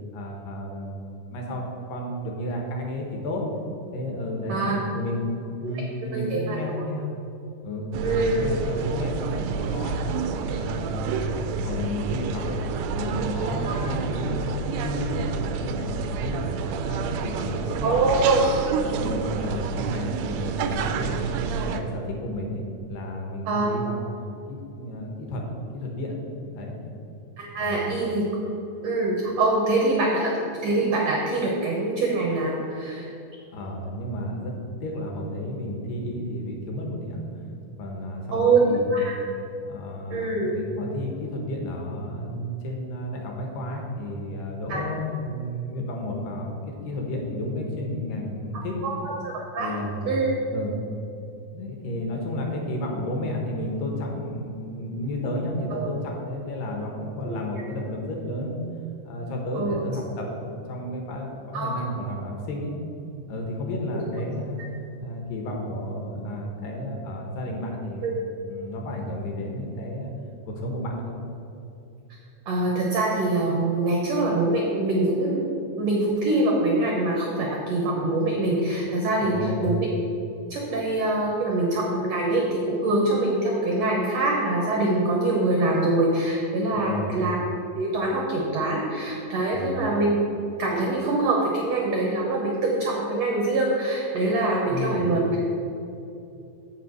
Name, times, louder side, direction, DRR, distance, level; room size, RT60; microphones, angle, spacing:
voice 1, 0.1-3.5 3.9-4.6 4.9-7.2 7.6-10.2 10.4-12.6 12.9-16.5 16.8-18.0 18.9-22.6 22.9-24.1 24.5-25.4 25.7-26.2 26.5-26.8 27.5-27.9 33.5-37.3 37.8-39.0 39.6-48.8 49.6-50.2 50.5-50.8 51.5-58.7 59.0-62.7 63.3-64.6 65.0-68.1 68.5-70.1 70.5-71.2 79.2-79.7 86.7-87.2 89.5-89.9 94.7-95.1, left 1 dB, 75° left, 1 dB, 2.7 m, -32 dB
voice 2, 6.1-6.8 8.0-8.4 13.6-13.8 17.8-18.4 23.4-23.7 27.4-28.2 28.8-33.1 38.3-39.1 40.1-40.5 44.7-44.9 48.8-49.7 50.0-50.4 55.7-55.9 57.2-57.3 59.5-59.8 61.5-61.8 63.9-64.0 68.0-68.1 72.5-79.9 80.5-87.4 87.7-90.3 90.6-95.2, right 2 dB, 65° right, -2 dB, 1.7 m, -24 dB
sound 1, 7.9-21.8, right 5 dB, 80° right, 2.2 m, -29 dB
8.0 x 6.0 x 6.0 m, 2.7 s
omnidirectional pair, 4.1 m